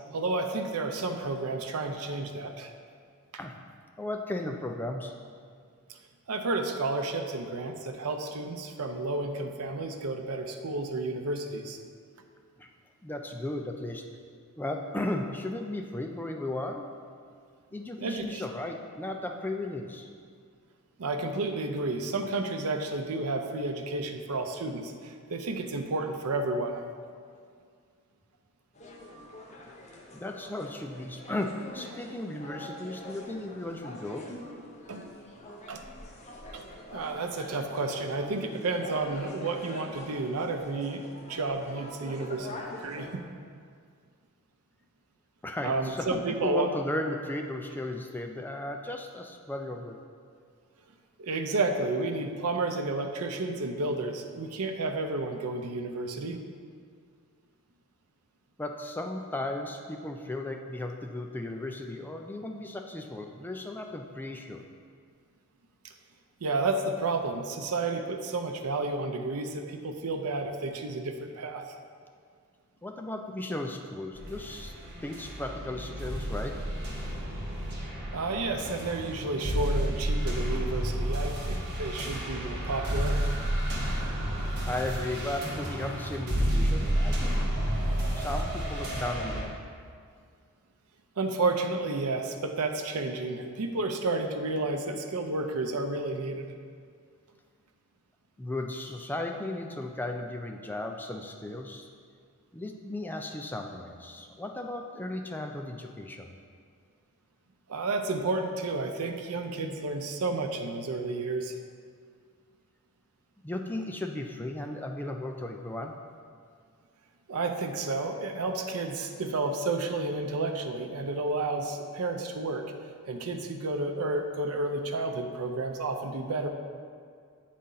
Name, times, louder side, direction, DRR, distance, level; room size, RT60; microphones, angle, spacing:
voice 1, 0.1-2.7 6.3-11.8 18.0-18.4 21.0-26.8 34.9-35.1 35.7-35.8 36.5-36.6 36.9-43.2 45.6-46.7 51.2-56.4 65.8-65.9 66.4-71.7 78.1-83.2 91.2-96.5 107.7-111.5 117.3-122.6 123.1-126.5, right 3 dB, 80° right, 5 dB, 0.6 m, -31 dB
voice 2, 4.0-5.1 12.6-12.7 13.0-14.0 14.6-16.9 17.7-20.1 30.1-34.3 45.4-50.0 58.6-64.7 72.8-74.7 75.0-76.6 84.7-87.4 87.7-87.8 88.2-89.6 98.4-101.9 102.5-106.3 113.4-115.9, left 1 dB, 10° left, 3 dB, 0.3 m, -35 dB
sound 1, 28.8-43.1, left 1 dB, 30° left, 0.7 m, -45 dB
sound 2, 74.1-89.4, equal, 50° right, 1.3 m, -31 dB
8.5 x 4.1 x 3.9 m, 2.1 s
head